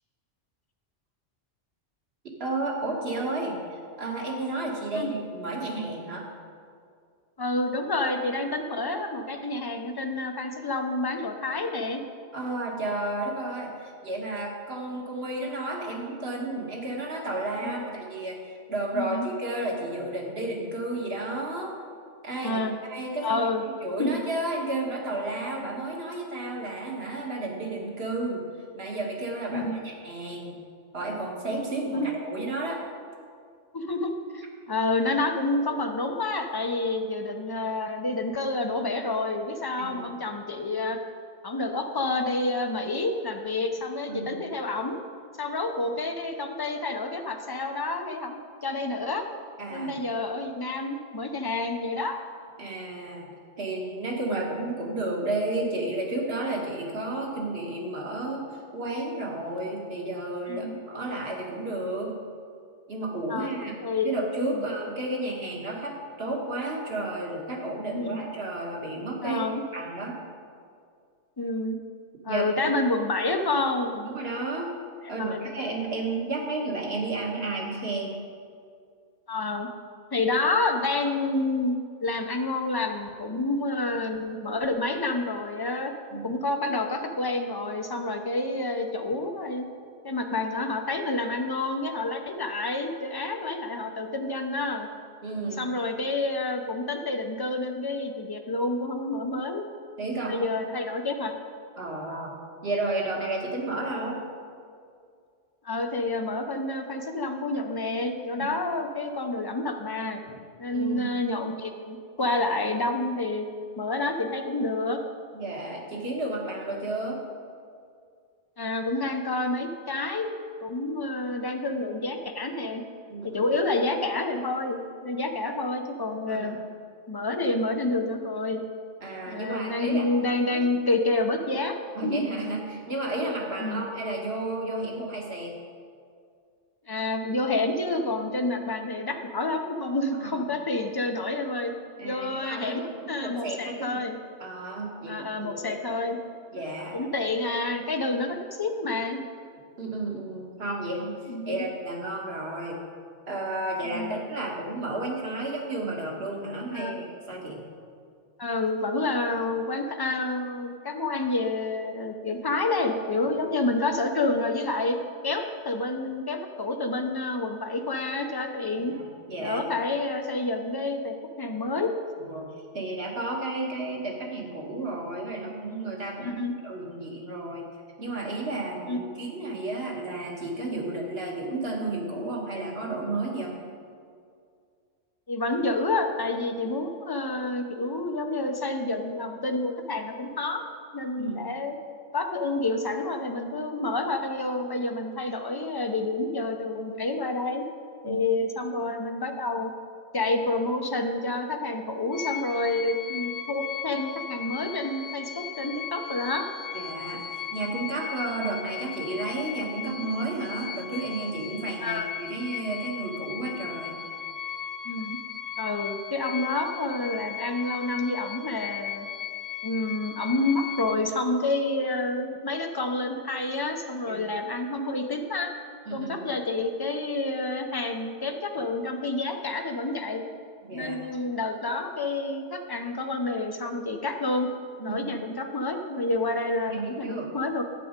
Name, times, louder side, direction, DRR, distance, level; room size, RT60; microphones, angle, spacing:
voice 1, 2.4-6.3 12.3-21.7 22.2-23.5 23.8-28.4 28.8-30.6 30.9-32.8 39.8-40.1 44.1-44.3 49.6-50.0 52.6-53.3 53.6-58.4 58.7-62.2 62.9-63.7 64.0-69.4 69.7-70.2 72.3-72.7 74.0-74.7 75.1-78.2 86.1-86.3 95.2-95.7 100.0-100.4 101.8-102.3 102.6-104.2 108.4-108.5 110.3-110.4 110.7-111.1 115.3-117.2 123.1-123.4 126.3-126.6 129.0-130.1 130.5-130.7 132.0-135.6 140.2-140.4 142.0-144.0 144.4-145.8 146.5-147.0 149.8-152.8 153.3-157.6 163.6-163.7 168.8-169.6 172.2-177.7 178.0-183.5 191.2-191.4 198.0-198.2 206.7-214.0 224.1-224.2 225.9-226.3 230.6-231.0 234.8-235.0 236.7-237.3, right 2 dB, 55° right, -1 dB, 1.9 m, -32 dB
voice 2, 7.4-12.0 17.6-17.9 18.9-19.3 22.4-22.8 23.2-23.6 24.0-24.2 29.5-29.8 31.8-32.1 33.7-41.0 41.4-45.0 45.4-49.2 49.7-52.2 60.5-60.8 63.3-64.1 64.5-64.6 67.9-68.2 69.2-69.6 71.4-71.8 72.2-74.1 75.0-75.5 79.3-79.7 80.1-89.6 90.0-94.9 95.6-99.7 100.3-101.3 105.6-110.2 110.6-113.5 113.8-115.0 118.6-120.3 120.6-122.8 123.2-126.6 127.1-128.6 129.3-131.8 132.0-132.3 133.6-133.9 136.9-141.7 142.0-142.8 143.1-144.2 145.1-146.2 146.9-149.2 151.3-151.6 153.8-154.2 156.7-157.0 158.4-165.0 165.2-168.9 169.4-171.9 176.2-176.5 178.9-179.0 185.3-191.8 192.1-197.6 198.0-199.7 200.1-206.5 211.8-212.1 214.8-215.2 215.6-219.1 219.6-225.5 225.9-230.2 230.7-234.5 234.8-237.6, left 2 dB, 25° left, 5 dB, 0.6 m, -29 dB
sound 1, 202.1-221.0, left 9 dB, 60° left, 0.7 m, -37 dB
11.0 x 8.4 x 5.2 m, 2.2 s
omnidirectional pair, 1.2 m